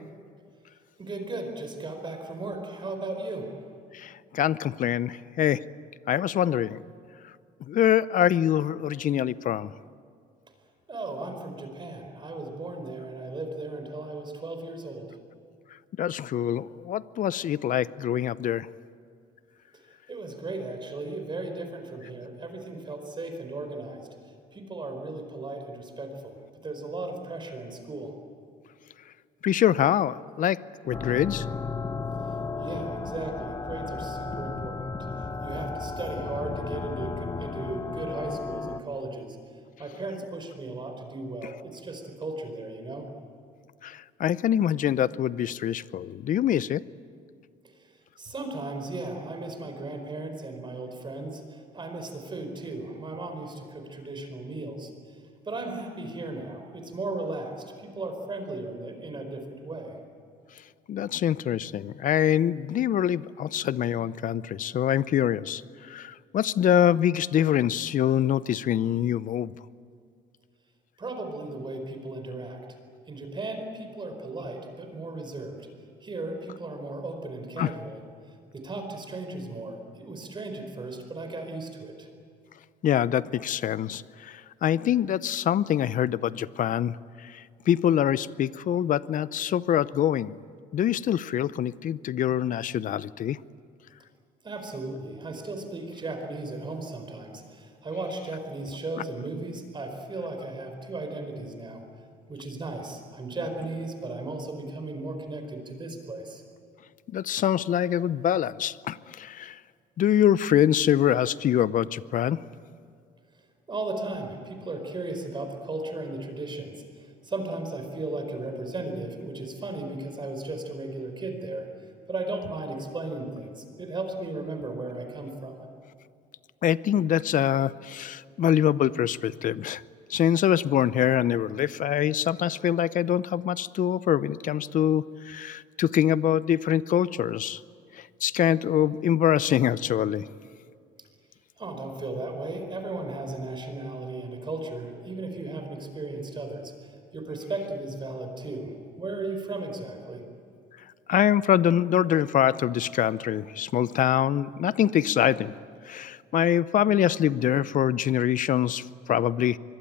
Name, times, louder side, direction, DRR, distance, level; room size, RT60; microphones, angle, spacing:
voice 1, 1.0-3.6 10.9-15.2 20.1-24.1 24.5-28.1 32.6-34.8 35.4-39.4 39.8-43.1 47.7-47.9 48.2-55.2 55.4-60.0 71.0-72.6 73.1-75.7 76.0-78.0 78.5-82.1 94.4-101.8 102.3-106.4 113.7-121.7 122.1-125.7 141.6-150.2, right 2 dB, 30° right, 5 dB, 4.7 m, -36 dB
voice 2, 3.9-5.6 6.1-6.8 7.7-9.7 16.0-18.7 29.4-31.5 43.8-46.8 60.9-69.5 77.6-77.7 82.8-90.4 90.7-93.4 107.1-109.6 110.0-112.4 126.6-129.8 130.1-137.6 137.9-140.3 151.1-155.5 155.9-159.6, left 10 dB, 50° left, 18 dB, 0.7 m, -24 dB
sound 1, 30.9-38.8, left 4 dB, 20° left, 1.0 m, -34 dB
25.0 x 22.0 x 9.0 m, 2.3 s
cardioid pair, 110°, 17 cm